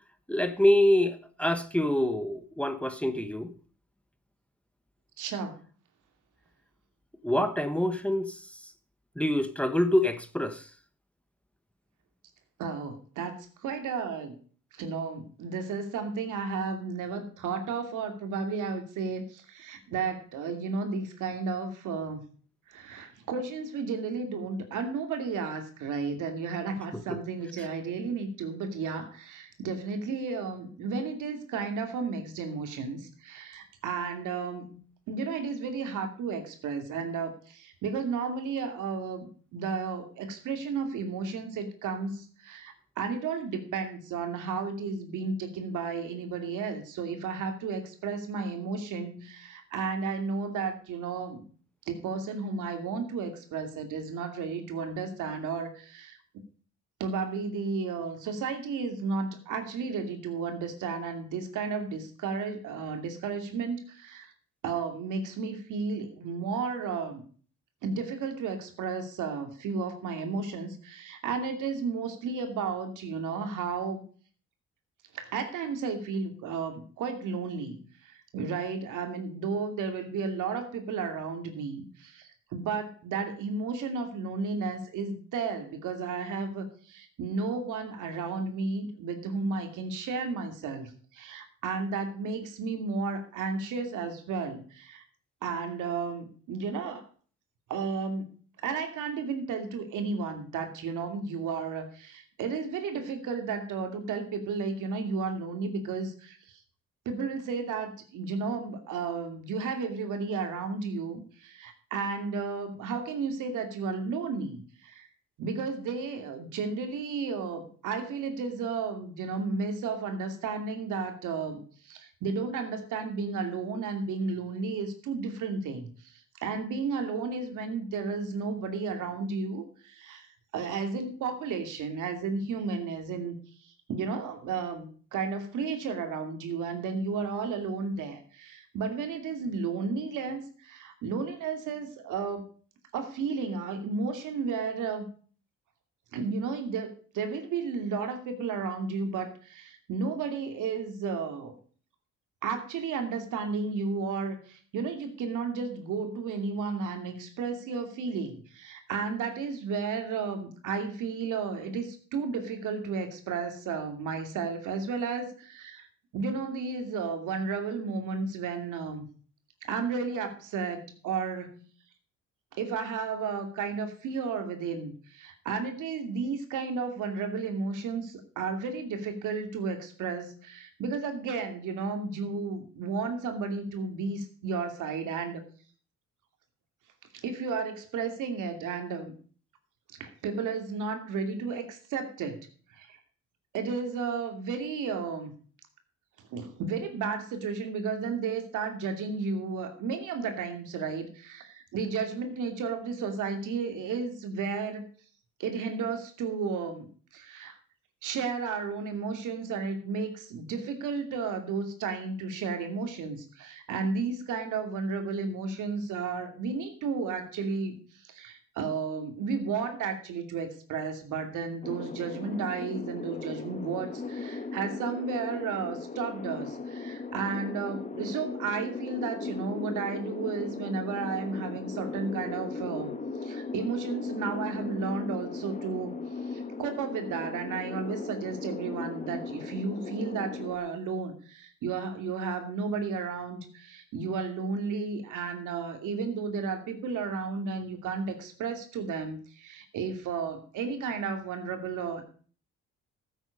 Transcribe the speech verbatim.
Let me ask you one question to you. Sure. What emotions do you struggle to express? Oh, that's quite a, you know, this is something I have never thought of, or probably I would say that, uh, you know, these kind of uh, questions we generally don't, and nobody asks, right? And you had asked something which I really need to, but yeah, definitely um, when it is kind of a mixed emotions and um, you know it is very hard to express and uh, because normally uh, the expression of emotions it comes and it all depends on how it is being taken by anybody else. So if I have to express my emotion and I know that you know the person whom I want to express it is not ready to understand, or probably the uh, society is not actually ready to understand, and this kind of discourage uh, discouragement uh, makes me feel more uh, difficult to express a few of my emotions. And it is mostly about you know how at times I feel um quite lonely, right? I mean, though there will be a lot of people around me, but that emotion of loneliness is there because I have no one around me with whom I can share myself, and that makes me more anxious as well. And um, you know um and I can't even tell to anyone that you know you are, it is very difficult that uh, to tell people like you know you are lonely, because people will say that you know uh, you have everybody around you, and uh, how can you say that you are lonely? Because they uh, generally uh, I feel it is a you know miss of understanding that uh, they don't understand being alone and being lonely is two different things. And being alone is when there is nobody around you, uh, as in population, as in human, as in you know um, kind of creature around you, and then you are all alone there. But when it is loneliness, loneliness is uh, a feeling, a emotion where uh, you know there, there will be a lot of people around you, but nobody is uh, actually understanding you, or you know you cannot just go to anyone and express your feeling. And that is where um, I feel uh, it is too difficult to express uh, myself, as well as you know these uh, vulnerable moments when um, I'm really upset, or if I have a kind of fear within. And it is these kind of vulnerable emotions are very difficult to express, because again, you know, you want somebody to be s- your side, and if you are expressing it and um, people is not ready to accept it, it is a very um, very bad situation, because then they start judging you uh, many of the times, right? The judgment nature of the society is where it hinders to um, share our own emotions, and it makes difficult uh, those time to share emotions. And these kind of vulnerable emotions are we need to actually um, we want actually to express, but then those judgment eyes and those judgment words has somewhere uh, stopped us. And uh, so I feel that you know what I do is whenever I am having certain kind of um, emotions, now I have learned also to cope up with that. And I always suggest everyone that if you feel that you are alone, you are you have nobody around, you are lonely, and uh, even though there are people around and you can't express to them, if uh, any kind of vulnerable or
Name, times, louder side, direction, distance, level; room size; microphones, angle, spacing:
voice 1, 0.3-3.5 7.2-8.7 9.2-10.7 26.9-27.2, left 1 dB, 5° left, 1.1 m, -26 dB
voice 2, 5.2-5.5 12.6-13.4 13.6-14.4 14.7-22.2 22.7-34.8 35.1-51.4 51.9-56.2 57.0-64.3 64.6-67.2 67.8-74.0 75.1-95.0 95.4-97.1 97.7-98.3 98.6-106.6 107.1-115.1 115.4-133.3 133.6-142.4 142.9-145.1 146.1-151.5 152.4-165.9 166.1-169.1 169.6-171.6 172.5-185.4 187.1-189.1 189.9-192.4 192.7-193.0 193.5-195.3 196.3-204.9 205.4-207.6 208.0-232.9 233.2-235.9 236.2-252.0, right 5 dB, 85° right, 2.6 m, -33 dB
sound 1, 221.6-240.6, left 4 dB, 25° left, 1.3 m, -37 dB
14.5 x 8.3 x 5.2 m
cardioid pair, 90°, 30 cm